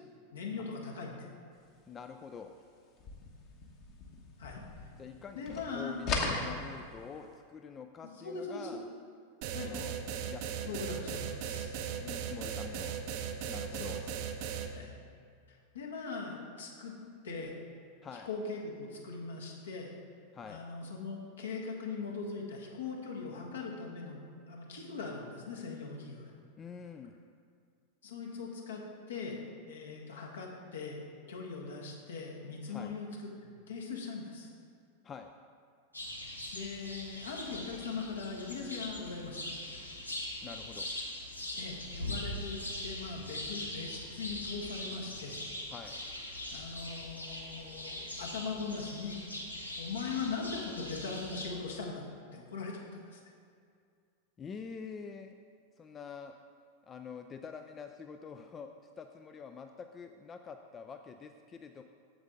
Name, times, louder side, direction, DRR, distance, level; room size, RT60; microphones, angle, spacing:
voice 1, 0.3-1.2 4.4-4.6 5.3-6.0 8.2-8.7 9.5-9.7 10.7-11.7 13.7-13.9 14.7-14.9 15.5-17.0 17.2-17.5 18.2-19.9 20.5-24.2 24.5-26.3 28.0-29.4 29.7-31.0 31.3-34.5 36.5-39.5 41.5-45.4 46.5-49.2 49.8-52.0 52.3-52.8 53.1-53.2, left 4 dB, 65° left, -1 dB, 1.4 m, -40 dB
voice 2, 1.9-2.5 5.0-8.9 9.6-9.9 10.3-10.8 12.0-13.0 13.4-14.0 18.0-18.3 20.3-20.6 26.6-27.2 32.7-32.9 35.0-35.3 40.4-40.9 45.7-46.0 54.4-55.4 55.8-56.3 56.8-61.8, left 6 dB, 20° left, 6 dB, 0.3 m, -46 dB
droping on chair, 2.9-5.2 5.4-7.3, left 3 dB, 40° left, 1.2 m, -37 dB
sound 1, 9.4-14.7, right 8 dB, 45° right, 0.6 m, -37 dB
sound 2, 35.9-51.6, left 1 dB, 85° left, 1.0 m, -42 dB
7.9 x 7.3 x 3.8 m, 2.3 s
figure-of-eight pair, 90°, 0 cm